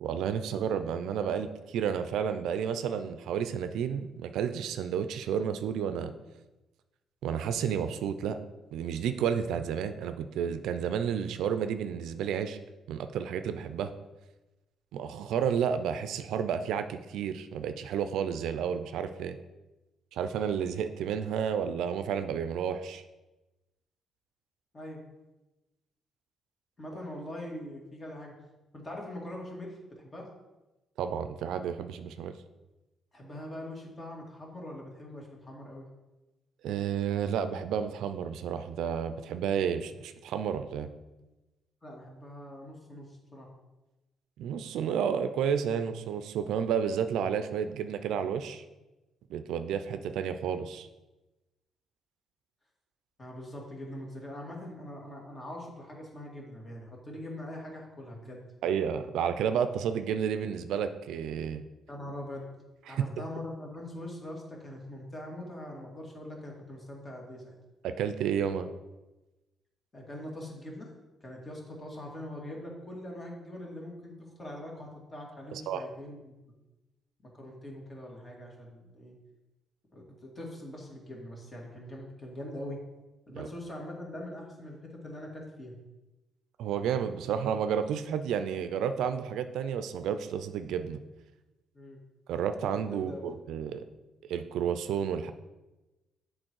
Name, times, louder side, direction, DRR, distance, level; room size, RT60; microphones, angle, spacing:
voice 1, 0.0-6.1 7.2-8.4 8.7-12.6 12.9-13.9 14.9-19.4 20.1-23.0 26.9-27.0 31.0-32.3 36.6-40.9 44.4-48.6 49.3-50.9 58.6-61.6 62.9-63.0 67.8-68.7 75.5-75.8 83.3-83.5 86.6-91.0 92.3-93.8 94.3-95.3, right 8 dB, 85° right, 10 dB, 0.4 m, -31 dB
voice 2, 26.8-28.3 28.7-30.2 33.1-35.9 41.8-43.5 53.2-58.4 61.9-62.5 62.9-67.6 69.9-70.9 71.2-76.5 77.3-79.2 79.9-82.8 83.3-85.7 91.7-92.0 92.9-93.3, left 1 dB, 30° left, -1 dB, 2.0 m, -42 dB
7.7 x 3.9 x 4.6 m, 1.1 s
cardioid pair, 90°, 0 cm